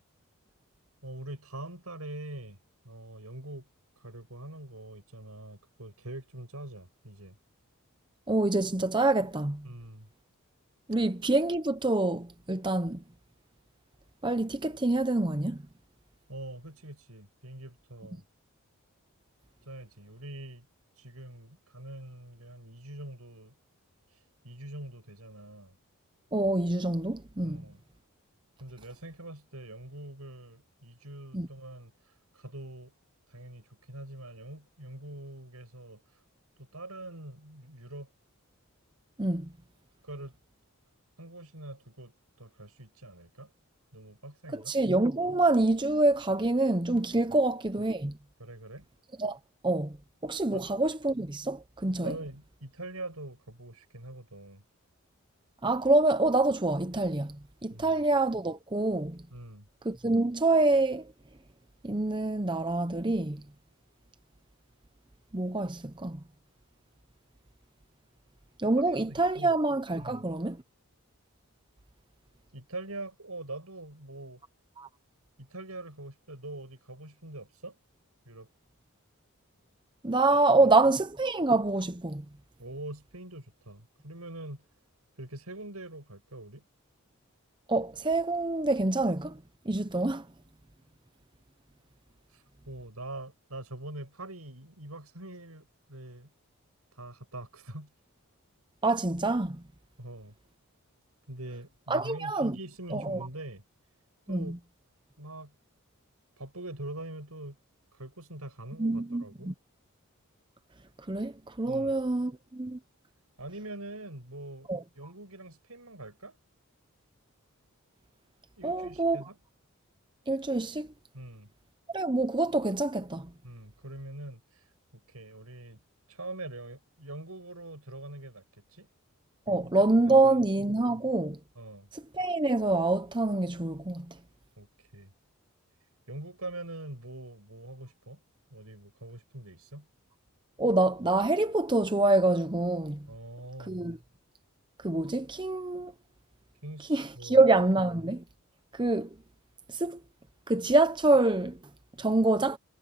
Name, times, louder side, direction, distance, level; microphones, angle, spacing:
voice 1, 1.0-2.6 2.8-3.7 4.0-7.4 9.6-10.1 16.3-18.2 19.6-20.7 21.0-23.5 24.4-25.8 27.4-27.8 28.6-31.9 32.3-32.9 33.3-36.0 36.6-38.1 40.0-40.3 41.2-42.1 42.4-43.5 43.9-44.7 47.3-47.4 48.4-48.9 50.5-50.7 52.0-54.6 57.7-58.0 59.3-59.7 68.9-69.5 70.0-70.2 72.5-74.4 75.4-77.8 78.3-78.5 80.5-80.7 82.6-84.6 85.2-86.6 92.3-96.3 96.9-97.9 100.0-100.4 101.3-103.6 104.3-104.5 105.2-105.5 106.4-107.6 107.9-109.5 111.6-112.0 113.4-114.7 114.9-116.4 118.6-119.4 121.1-121.5 123.4-124.6 124.9-125.8 126.1-128.4 128.7-128.9 129.5-130.4 131.5-131.9 134.6-135.1 136.1-138.2 138.5-139.9 143.1-143.8 146.6-147.4, right 1 dB, 85° right, 7.9 m, -43 dB
voice 2, 8.3-9.7 10.9-13.0 14.2-15.6 26.3-27.6 31.3-31.5 39.2-39.5 44.5-48.1 49.2-49.4 49.6-49.9 50.2-52.1 55.6-57.4 57.6-59.2 59.8-61.1 61.8-63.4 65.3-66.2 68.6-70.6 74.8-74.9 80.0-82.2 87.7-89.4 89.7-90.2 98.8-99.6 101.9-102.6 102.9-103.2 104.3-104.6 108.8-109.5 111.1-112.8 114.7-114.8 118.6-119.2 120.3-120.9 121.9-123.3 129.5-131.4 132.2-134.1 140.6-143.0 143.7-144.0 144.8-145.9 146.9-148.2 148.7-149.1 149.7-150.0 150.5-151.6 152.0-152.6, right 2 dB, 20° right, 0.8 m, -26 dB
head